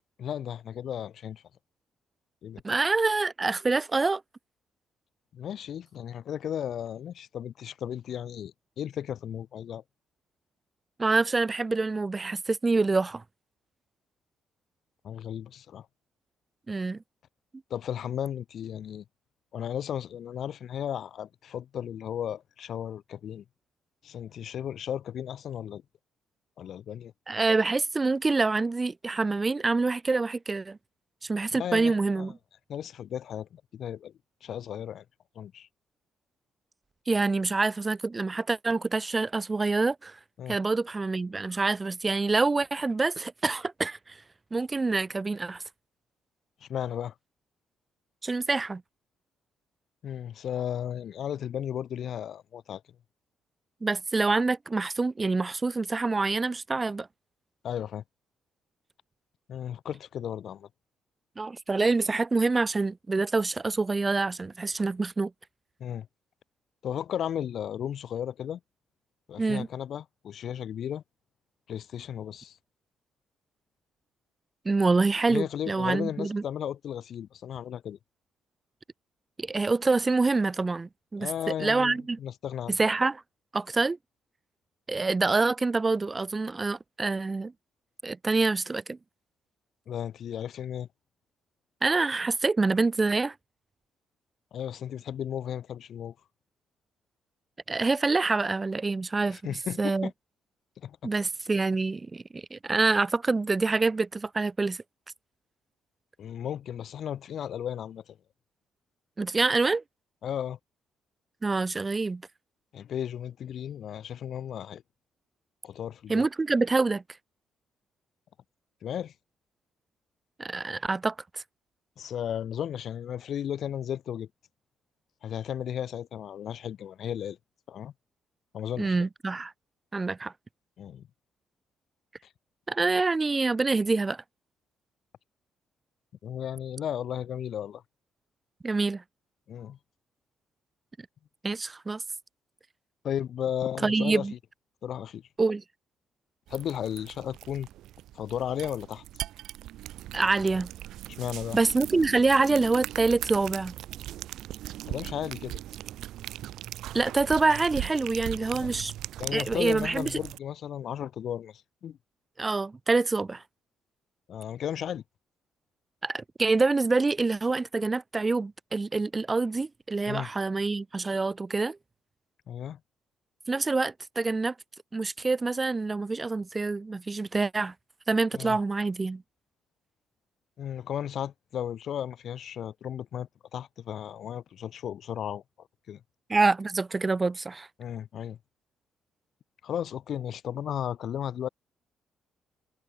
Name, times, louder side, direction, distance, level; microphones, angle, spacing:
voice 1, 0.2-1.4 2.4-2.6 5.3-9.8 15.0-15.9 17.7-19.0 19.5-23.4 24.0-25.8 26.6-27.1 31.5-32.3 32.7-34.1 34.4-35.0 35.3-35.7 40.4-40.6 46.6-47.1 50.0-52.8 57.6-58.0 59.5-60.7 65.8-66.1 66.8-68.6 69.3-71.0 71.7-72.6 75.3-78.0 81.2-82.8 89.9-90.9 94.5-96.1 99.3-100.1 100.8-101.1 106.2-108.2 110.2-110.6 112.7-114.8 115.6-116.2 118.8-119.1 122.0-124.3 125.2-127.4 127.7-127.9 128.5-128.9 130.8-131.1 136.2-137.8 139.5-139.8 143.0-144.4 144.8-145.2 146.5-147.7 148.1-149.0 151.1-151.6 154.9-155.6 158.6-158.8 159.2-162.0 164.3-165.0 170.0-170.3 172.5-172.8 178.3-178.6 180.6-186.0 187.8-188.4 189.6-191.5, left 9 dB, 65° left, 1.7 m, -35 dB
voice 2, 2.6-4.2 11.0-13.2 16.7-17.0 27.3-30.8 31.2-32.3 37.1-40.2 40.5-44.2 44.5-45.6 48.2-48.8 53.8-57.1 61.4-65.3 69.4-69.7 74.6-76.4 79.4-81.3 81.6-82.2 82.7-83.2 83.5-84.0 84.9-87.5 88.0-89.0 91.8-93.3 97.7-99.4 99.8-100.1 101.0-104.8 109.2-109.8 111.4-112.2 116.1-117.0 120.4-121.4 128.8-129.5 129.9-130.3 132.7-134.2 138.6-139.0 141.4-142.0 143.8-144.3 145.4-145.6 150.1-150.7 151.5-153.7 156.9-158.9 159.3-160.1 162.4-163.4 166.0-171.8 173.5-174.5 174.9-177.7 178.1-179.2 186.3-187.7, right 3 dB, 25° right, 2.5 m, -26 dB
sound 1, 146.5-160.4, right 13 dB, 85° right, 0.9 m, -39 dB
cardioid pair, 90°, 0 cm